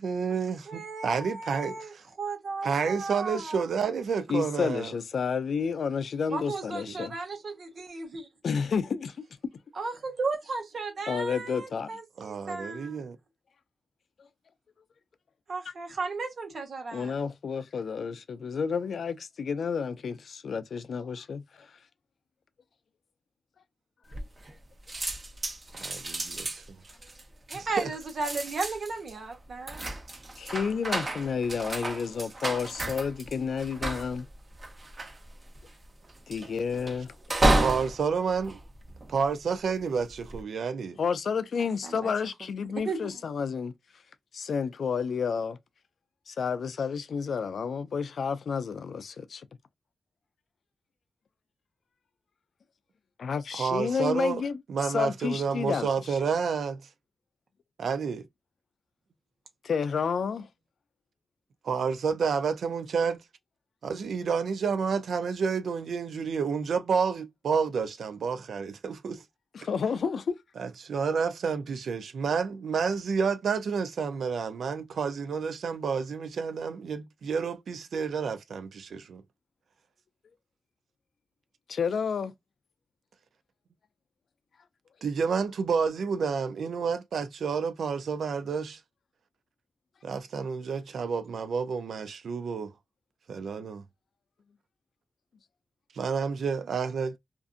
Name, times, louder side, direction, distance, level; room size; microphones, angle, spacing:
voice 1, 0.0-2.0 2.6-4.9 12.2-13.2 25.8-26.6 27.5-27.9 37.6-38.6 39.1-41.0 53.5-54.4 54.7-56.8 57.8-58.3 61.6-63.2 63.8-69.2 70.6-79.2 85.0-88.8 90.0-92.7 93.3-93.8 95.9-97.2, right 5 dB, 80° right, 0.4 m, -30 dB
voice 2, 0.7-3.6 6.3-8.3 9.7-13.0 15.5-17.1 27.5-29.9 41.8-42.1 42.8-43.1, right 3 dB, 65° right, 1.0 m, -35 dB
voice 3, 4.3-7.1 8.4-9.3 11.1-12.0 16.9-21.7 30.4-34.3 36.3-37.1 41.0-43.7 44.3-45.6 46.3-49.5 53.2-56.2 59.6-60.5 69.5-70.4 81.7-82.3, left 6 dB, 75° left, 0.4 m, -30 dB
sound 1, 24.1-24.6 24.9-39.4 40.0-40.4, right 1 dB, 30° right, 0.7 m, -32 dB
2.5 x 2.5 x 2.4 m
wide cardioid pair, 90°, 0 cm